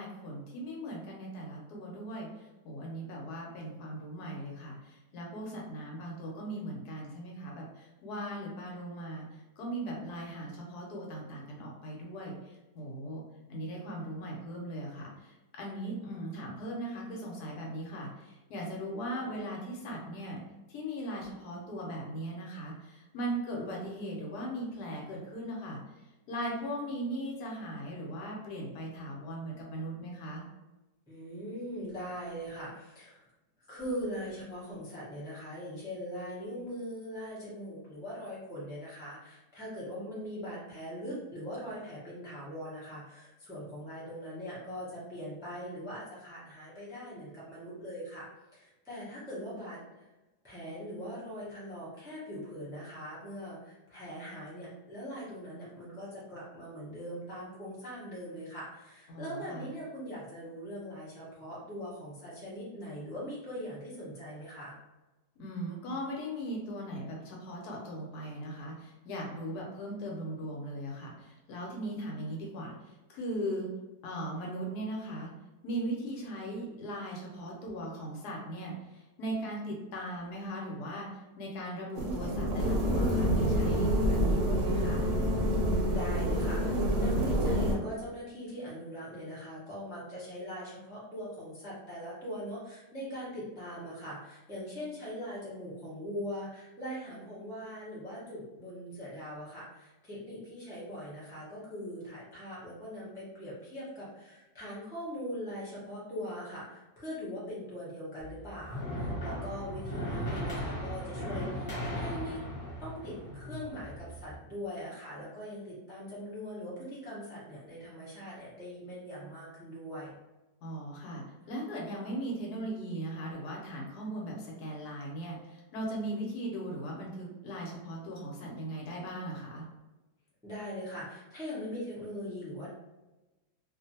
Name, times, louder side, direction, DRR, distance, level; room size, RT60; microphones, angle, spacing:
voice 1, 0.0-13.2 13.5-20.4 20.7-25.8 26.3-30.4 59.1-59.7 65.4-73.7 74.0-75.3 75.6-85.0 108.9-109.0 120.6-129.6, right 1 dB, 75° left, -2 dB, 1.2 m, -39 dB
voice 2, 31.1-33.2 33.7-48.3 48.5-50.0 50.4-64.7 85.9-112.4 112.8-120.1 130.4-132.7, equal, 5° right, -8 dB, 0.4 m, -41 dB
sound 1, 81.9-87.7, equal, 65° right, 0.9 m, -27 dB
sound 2, 108.2-114.4, equal, 15° left, 1.0 m, -37 dB
2.5 x 2.5 x 2.7 m, 1.1 s
omnidirectional pair, 1.8 m